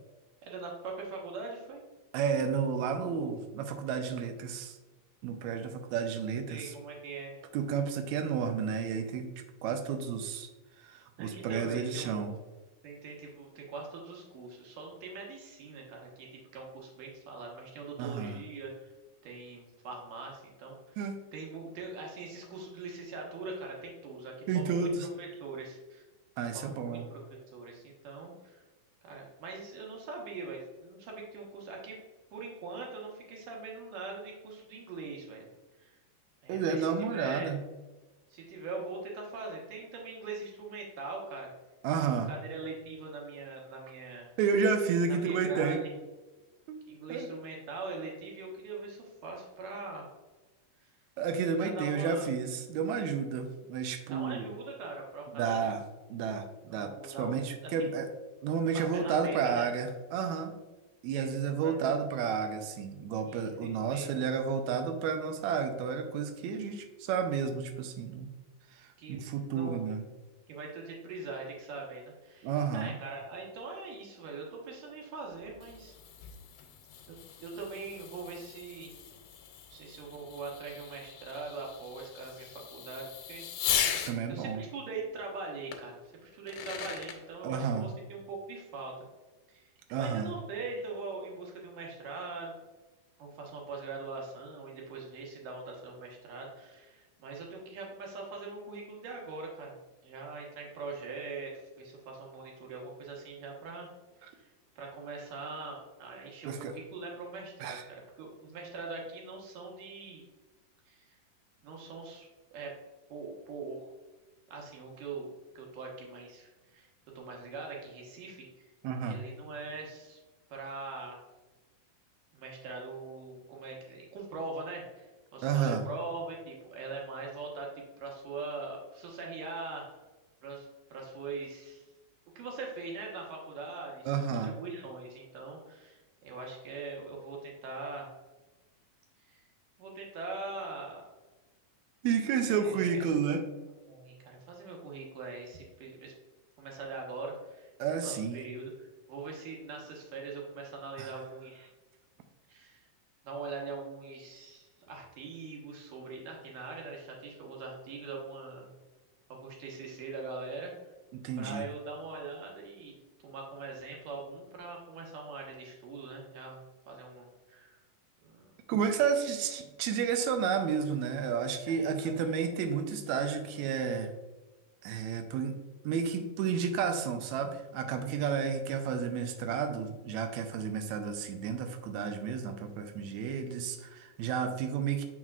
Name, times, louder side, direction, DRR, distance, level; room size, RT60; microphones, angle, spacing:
voice 1, 0.4-1.8 6.5-7.4 11.2-12.3 12.8-18.9 19.2-21.0 21.3-24.9 25.2-26.0 26.5-28.6 29.0-32.0 32.3-35.5 35.8-36.0 36.4-37.5 38.3-41.5 42.0-44.3 45.1-45.9 46.9-50.1 50.8-50.9 51.6-52.3 54.1-55.7 56.6-57.4 57.6-57.7 58.7-59.7 61.1-61.3 61.6-61.7 63.3-64.1 69.0-69.9 70.5-76.0 77.4-79.0 79.7-84.0 84.3-88.9 89.5-92.5 93.2-99.7 100.0-103.9 104.2-104.5 104.8-110.2 110.9-111.2 111.6-112.7 113.1-113.9 114.5-115.3 115.5-116.9 117.2-118.7 119.0-120.2 120.5-121.2 122.3-129.8 130.4-131.9 132.4-134.1 134.4-138.1 139.3-139.4 139.8-141.0 142.5-143.1 143.9-146.1 146.6-147.7 148.0-151.7 152.5-152.9 153.2-158.7 159.3-160.7 161.4-162.9 163.2-166.6 166.9-167.8 168.2-168.6 171.7-172.1, right 3 dB, 70° right, -1 dB, 2.7 m, -42 dB
voice 2, 2.1-4.8 5.2-6.7 7.5-9.3 9.6-10.5 10.8-12.4 18.0-18.4 21.0-21.2 24.5-25.1 26.4-27.1 36.5-37.6 41.8-42.3 44.4-45.8 46.7-46.8 47.1-47.3 51.2-54.5 55.3-55.8 56.1-58.1 58.4-60.5 61.0-68.3 68.7-70.1 72.4-72.9 84.1-84.6 87.4-87.8 89.9-90.3 106.4-106.7 107.6-107.8 118.8-119.2 125.4-125.8 134.0-134.5 142.0-143.4 147.8-148.4 151.0-151.1 161.1-161.7 168.7-174.1 174.8-175.6 175.8-185.0, right 6 dB, 90° right, 6 dB, 1.6 m, -31 dB
Fireworks, 75.3-84.2 85.7-85.8 86.3-87.2, left 9 dB, 80° left, 2.3 m, -38 dB
7.1 x 5.7 x 2.4 m, 1.2 s
omnidirectional pair, 4.0 m